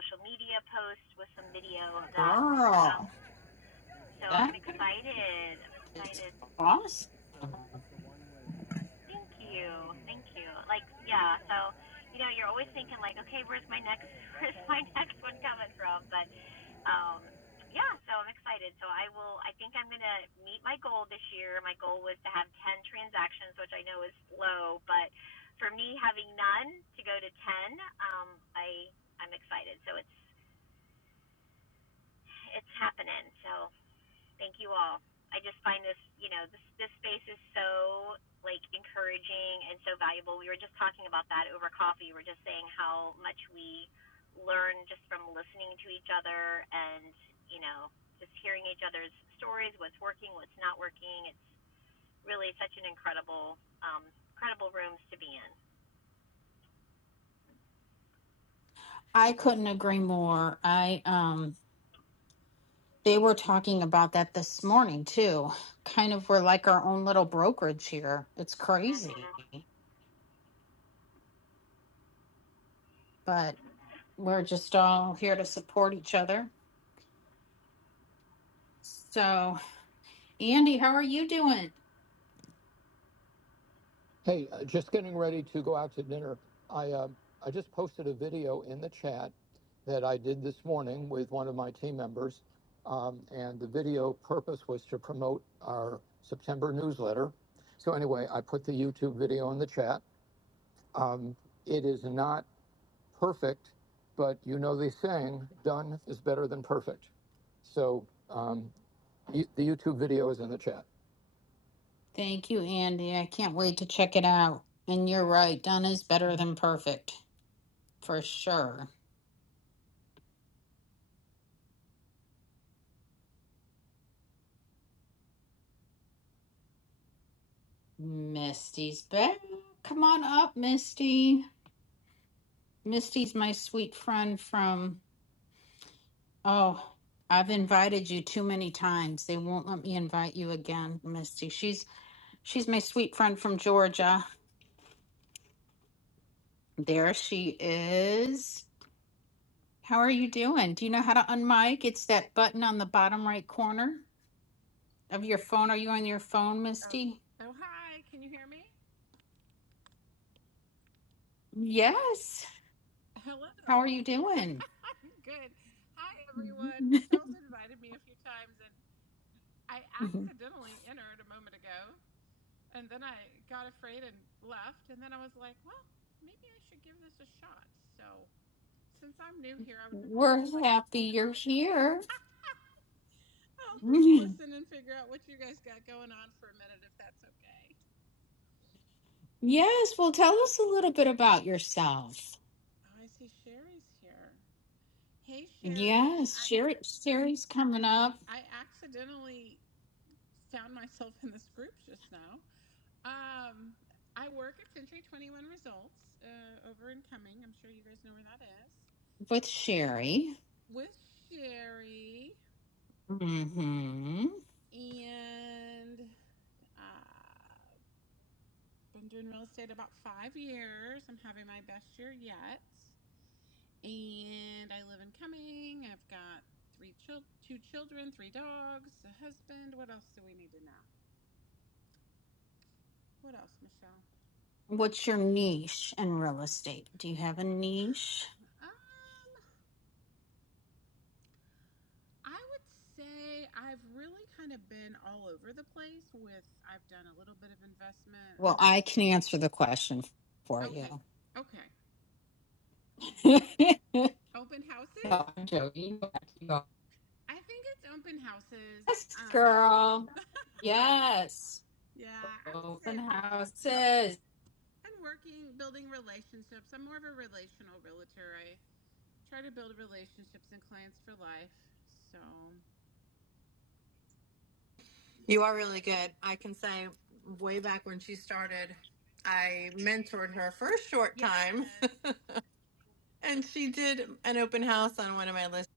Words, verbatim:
social media post with some video of that. Oh. So that, I'm excited. I'm excited. Awesome. Thank you. Thank you. Like, yeah, so, you know, you're always thinking, like, okay, where's my next, where's my next one coming from? But, um, yeah, so I'm excited. So I will, I think I'm going to meet my goal this year. My goal was to have ten transactions, which I know is low, but for me, having none to go to ten, um, I, I'm excited. So it's, it's happening. So thank you all. I just find this, you know, this, this space is so, like, encouraging and so valuable. We were just talking about that over coffee. We were just saying how much we learn just from listening to each other and, you know, just hearing each other's stories, what's working, what's not working. It's really such an incredible, um, incredible rooms to be in. I couldn't agree more. I, um, they were talking about that this morning too. Kind of, we're like our own little brokerage here. It's crazy. Mm-hmm. But we're just all here to support each other. So, Andy, how are you doing? Hey, uh, just getting ready to go out to dinner. I uh, I just posted a video in the chat that I did this morning with one of my team members, um, and the video purpose was to promote our September newsletter. So anyway, I put the YouTube video in the chat. Um, it is not perfect, but you know the saying, done is better than perfect. So um, the YouTube video is in the chat. Thank you, Andy. I can't wait to check it out. And you're right, done is better than perfect, for sure. Misty's back. Come on up, Misty. Misty's my sweet friend from, oh, I've invited you too many times. They won't let me invite you again, Misty. She's she's my sweet friend from Georgia. There she is. How are you doing? Do you know how to unmic? It's that button on the bottom right corner of your phone. Are you on your phone, Misty? Oh, oh hi. Can you hear me? Yes. Hello. How are you doing? I'm good. Hi, everyone. Phil's invited me a few times, and I accidentally entered a moment ago, and then I got afraid and left, and then I was like, well, maybe I should give this a shot. So since I'm new here, I was We're happy you're here. I'll just listen and figure out what you guys got going on for a minute, if that's okay. Yes, well, tell us a little bit about yourself. Oh, I see Sherry's here. Hey, Sherry. Yes, Sherry, Sherry's coming up. I accidentally found myself in this group just now. Um, I work at Century twenty-one Results uh, over in Cumming. I'm sure you guys know where that is. With Sherry. With Sherry. Mm-hmm. And uh, been doing real estate about five years. I'm having my best year yet. And I live in Cumming. I've got three chil- two children, three dogs, a husband. What else do we need to know? What else, Michelle? What's your niche in real estate? Do you have a niche? Um, I would say I've really kind of been all over the place with, I've done a little bit of investment. Well, I can answer the question for okay. you. Okay. Open houses? No, I'm joking. I think it's open houses. Yes, um, girl. Yes. Yeah. Open houses. And working, building relationships. I'm more of a relational realtor. I try to build relationships and clients for life. So. You are really good. I can say way back when she started, I mentored her for a short time. Yes. And she did an open house on one of my lists.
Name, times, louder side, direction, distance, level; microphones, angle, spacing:
voice 1, 0.0-2.4 2.8-3.0 4.2-6.3 9.1-17.3 17.7-28.9 29.2-30.0 32.3-33.7 34.4-35.0 35.3-36.5 36.8-38.2 38.4-44.1 44.3-47.1 47.5-47.9 48.3-49.1 49.4-51.3 52.2-53.6 53.8-54.1 54.4-55.5 68.9-69.4 73.6-74.0, left 6 dB, 60° left, 2.7 m, -37 dB
sound 1, 1.4-18.0, left 1 dB, 10° left, 7.1 m, -53 dB
voice 2, 2.2-3.1 4.3-4.5 5.9-6.2 6.6-7.1 7.4-7.7 58.8-61.5 63.0-69.3 69.5-69.6 73.3-73.5 74.2-76.5 78.8-79.8 80.4-81.7 112.1-114.6 114.9-117.2 118.0-118.9 128.0-131.5 132.9-135.0 135.8-135.9 136.4-136.9 137.3-144.3 146.8-148.6 149.8-154.0 155.1-157.1 161.6-162.6 163.7-164.5 166.4-167.0 170.0-170.3 179.9-182.1 183.8-184.3 189.4-192.3 195.6-198.2 209.3-210.4 213.1-214.4 234.7-238.3 248.4-250.1 250.5-250.9 253.0-254.1 255.0-256.1 256.4-256.6 258.9-259.0 259.3-260.1 260.6-261.6 262.5-264.2, left 4 dB, 30° left, 0.7 m, -28 dB
voice 3, 84.2-86.4 86.7-87.1 87.4-89.3 89.9-92.4 92.8-97.3 97.6-100.0 100.9-101.3 101.7-102.4 103.1-103.6 104.2-107.0 107.6-108.7 109.3-110.8, right 2 dB, 20° right, 0.5 m, -34 dB
voice 4, 157.4-158.7 163.1-163.9 164.4-168.8 169.7-172.0 172.7-175.9 176.2-177.7 178.0-178.3 179.0-180.6 180.9-181.1 182.1-182.8 183.1-187.7 188.6-188.8 192.8-194.4 195.2-196.5 198.3-199.6 200.1-200.2 200.5-208.7 210.7-212.4 214.7-216.3 216.7-217.8 218.9-222.9 223.5-226.4 226.8-230.9 233.2-234.1 237.8-239.6 242.2-248.8 250.6-251.0 251.3-251.7 254.3-255.2 257.3-259.5 260.1-260.9 261.9-263.1 263.6-263.8 264.8-268.6 269.3-272.6 278.8-278.9 281.2-281.9, right 4 dB, 65° right, 2.7 m, -49 dB
voice 5, 275.3-276.9 277.3-278.8 279.2-282.4 283.2-285.7, right 4 dB, 45° right, 2.1 m, -33 dB
head